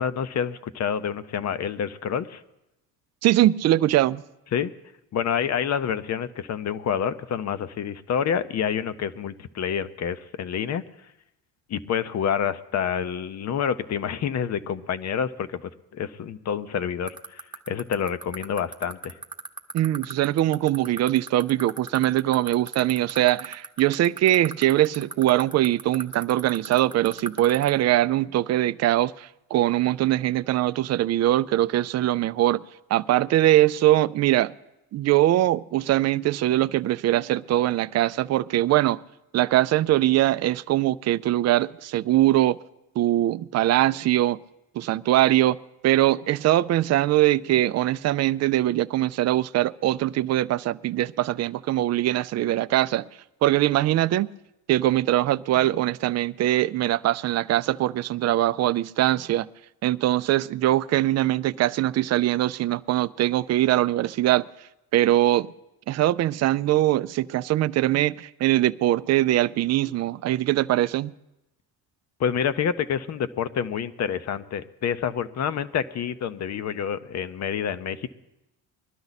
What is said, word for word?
No, no sé si has escuchado de uno que se llama Elder Scrolls. Sí, sí, sí lo he escuchado. ¿Sí? Bueno, hay, hay las versiones que son de un jugador, que son más así de historia, y hay uno que es multiplayer, que es en línea, y puedes jugar hasta el número que te imagines de compañeros, porque pues es un, todo un servidor. Ese te lo recomiendo bastante. Mm, suena como, como un poquito distópico, justamente como me gusta a mí. O sea, yo sé que es chévere jugar un jueguito un tanto organizado, pero si puedes agregar un toque de caos con un montón de gente entrando a tu servidor, creo que eso es lo mejor. Aparte de eso, mira, yo usualmente soy de los que prefiere hacer todo en la casa porque, bueno, la casa en teoría es como que tu lugar seguro, tu palacio, tu santuario, pero he estado pensando de que honestamente debería comenzar a buscar otro tipo de, pasapi- de pasatiempos que me obliguen a salir de la casa. Porque imagínate que con mi trabajo actual honestamente me la paso en la casa porque es un trabajo a distancia. Entonces yo genuinamente casi no estoy saliendo sino es cuando tengo que ir a la universidad. Pero he estado pensando si acaso meterme en el deporte de alpinismo. ¿A ti qué te parece? Pues mira, fíjate que es un deporte muy interesante. Desafortunadamente aquí donde vivo yo, en Mérida, en México,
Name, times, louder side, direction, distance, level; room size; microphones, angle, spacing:
voice 1, 0.0-2.4 4.5-4.7 5.1-10.8 11.7-15.6 15.9-19.1 72.2-78.1, left 8 dB, 45° left, 0.8 m, -28 dB
voice 2, 3.2-4.2 19.7-32.6 32.9-34.5 34.9-39.0 39.3-42.6 43.0-44.4 44.8-45.6 45.8-53.0 53.4-54.3 54.7-59.5 59.8-64.5 64.9-65.5 65.9-71.1, right 14 dB, 45° right, 0.4 m, -22 dB
sound 1, 17.1-27.7, right 4 dB, 10° right, 1.0 m, -34 dB
21.0 x 12.0 x 4.1 m
cardioid pair, 110°, 39 cm